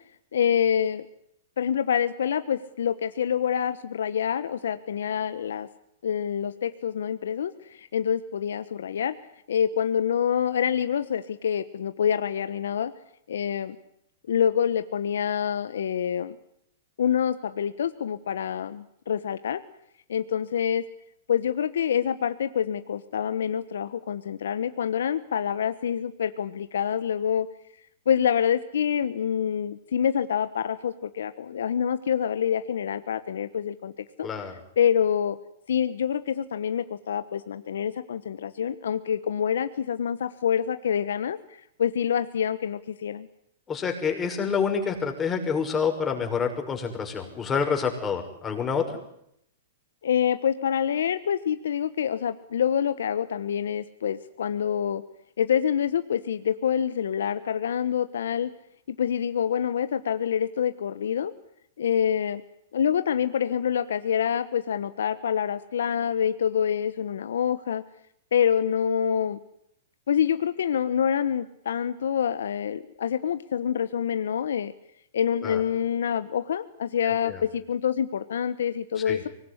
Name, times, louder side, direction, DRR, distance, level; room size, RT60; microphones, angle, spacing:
voice 1, 0.3-1.0 1.6-5.7 6.0-9.2 9.5-12.9 13.3-13.8 14.3-16.4 17.0-19.6 20.1-20.8 21.3-27.5 28.1-33.9 34.2-34.3 34.8-35.4 35.7-41.4 41.8-43.3 50.0-55.0 55.4-58.5 59.0-61.3 61.8-62.4 62.7-67.8 68.3-69.4 70.1-74.7 75.1-79.3, left 8 dB, 75° left, 11 dB, 1.2 m, -26 dB
voice 2, 34.2-34.5 43.7-49.0 75.4-75.6 77.2-77.4 79.0-79.2, left 6 dB, 20° left, 3 dB, 6.0 m, -27 dB
24.0 x 20.0 x 9.9 m, 0.75 s
hypercardioid pair, 120°, 0 cm